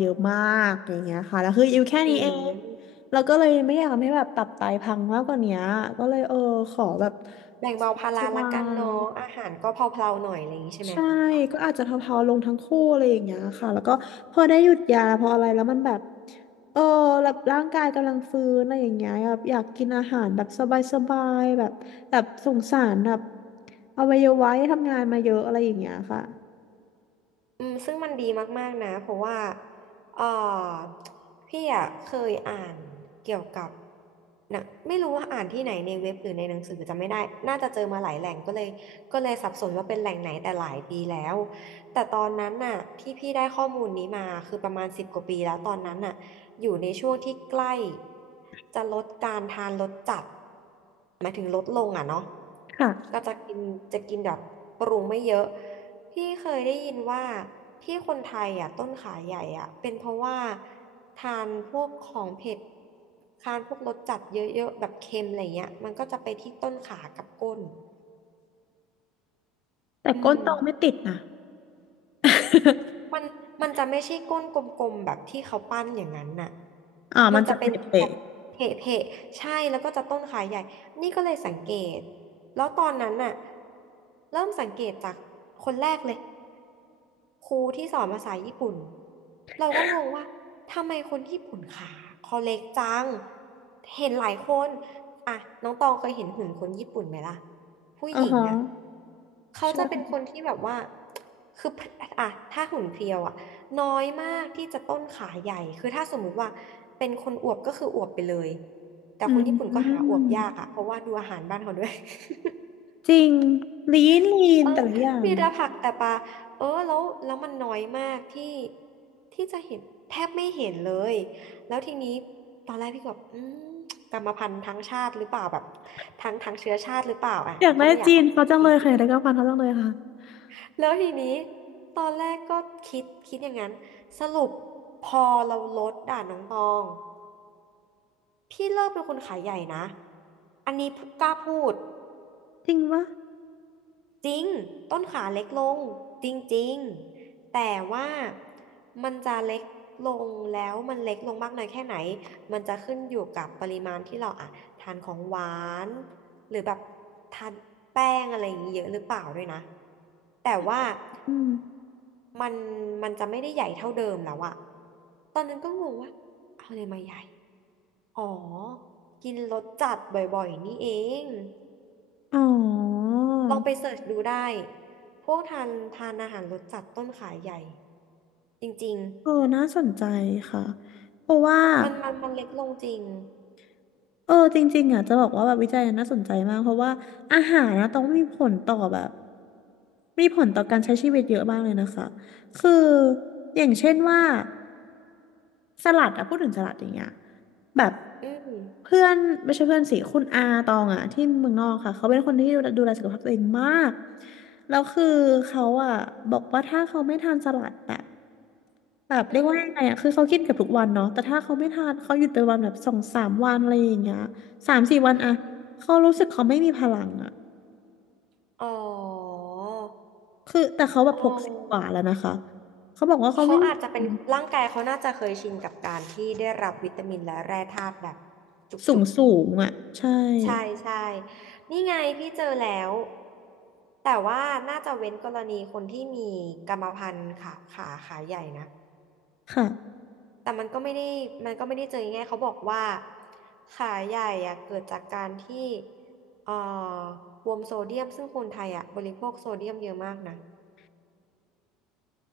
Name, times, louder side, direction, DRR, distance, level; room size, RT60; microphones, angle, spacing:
voice 1, 0.0-2.5 3.1-7.1 8.3-9.0 10.8-16.0 16.8-21.7 22.1-23.2 24.0-26.3 48.5-48.6 52.8-52.9 70.0-71.2 72.2-72.8 77.1-77.5 77.9-78.1 89.5-90.0 98.1-98.7 99.7-99.8 109.3-110.4 113.1-115.4 127.6-130.0 142.7-143.1 161.3-161.6 172.3-173.6 179.3-180.7 181.3-181.9 184.3-187.0 187.3-189.1 190.2-192.1 192.6-193.2 193.6-194.5 195.8-197.1 197.8-197.9 198.9-204.0 204.7-208.0 209.1-214.3 214.7-215.4 215.9-217.3 220.5-221.4 221.7-222.4 223.0-223.7 224.0-224.2 228.8-230.6 239.5-239.8, left 13 dB, 45° left, 17 dB, 0.3 m, -21 dB
voice 2, 2.1-2.8 7.6-11.0 11.3-11.4 27.6-29.6 30.1-30.9 31.5-33.8 34.5-48.0 48.7-50.3 51.2-52.3 53.1-54.4 54.8-55.8 56.2-57.5 57.8-60.6 61.2-62.6 63.4-67.8 70.1-70.6 73.1-73.3 73.6-76.5 77.3-77.8 78.6-82.1 82.6-83.4 84.3-85.2 85.6-86.2 87.4-88.9 89.6-90.3 90.7-93.2 93.8-95.0 95.3-97.4 98.0-98.6 99.5-100.9 101.6-108.6 109.2-112.6 114.1-114.2 114.6-118.7 119.4-119.8 120.1-122.2 122.7-128.1 128.6-128.7 130.5-131.5 132.0-134.6 135.0-137.0 138.5-139.9 140.7-141.8 144.2-147.0 147.5-148.4 149.0-149.6 150.0-156.1 156.5-156.8 157.3-157.6 157.9-159.7 160.4-161.0 162.3-164.6 165.3-166.1 166.6-167.3 168.2-168.8 169.2-171.5 173.5-174.7 175.3-177.7 178.6-179.2 181.8-183.3 198.2-198.7 209.3-209.6 215.1-215.5 218.6-219.9 221.1-221.7 223.4-228.2 228.7-229.0 230.4-233.1 234.0-238.7 240.5-243.0 243.7-245.8 246.5-250.4, right 11 dB, 55° right, 15 dB, 0.5 m, -30 dB
22.5 x 17.5 x 3.6 m, 2.7 s
cardioid pair, 145°, 0 cm